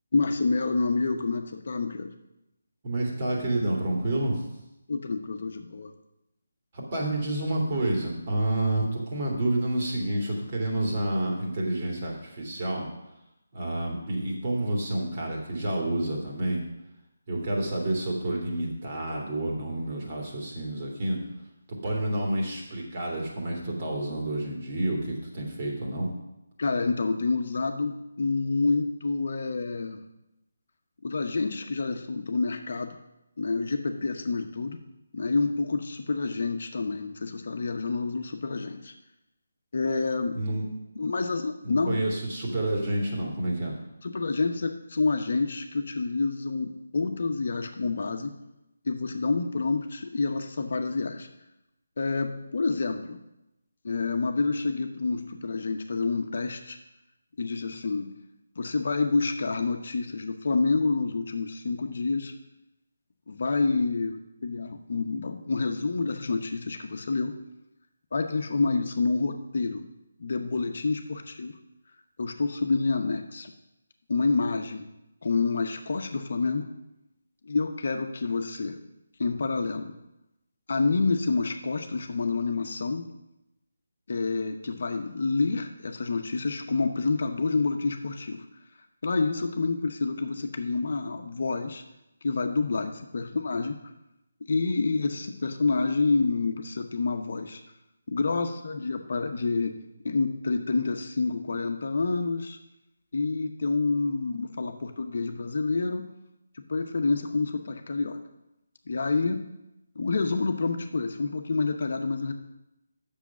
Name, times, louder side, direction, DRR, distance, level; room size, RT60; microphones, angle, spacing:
voice 1, 0.1-2.1 4.9-5.9 26.6-30.0 31.0-33.0 33.4-34.8 35.1-38.9 39.7-40.4 41.0-42.0 44.0-48.4 48.8-51.3 52.0-53.2 53.8-56.8 57.4-58.2 58.6-62.3 63.3-67.4 68.1-69.9 70.2-71.6 72.2-73.5 74.1-74.9 75.2-76.7 77.4-78.8 79.2-80.0 80.7-83.1 84.1-88.5 89.0-91.8 92.2-93.8 94.5-97.6 98.1-99.8 100.0-102.6 103.1-106.1 106.5-108.2 108.9-109.5 109.9-112.3, left 3 dB, 55° left, 6 dB, 0.9 m, -28 dB
voice 2, 2.8-4.4 6.7-12.9 13.5-16.6 17.3-21.2 21.8-26.1 40.3-40.6 41.6-43.7, right 1 dB, 35° right, -2 dB, 2.7 m, -29 dB
8.2 x 6.7 x 6.0 m, 0.90 s
figure-of-eight pair, 150°, 0 cm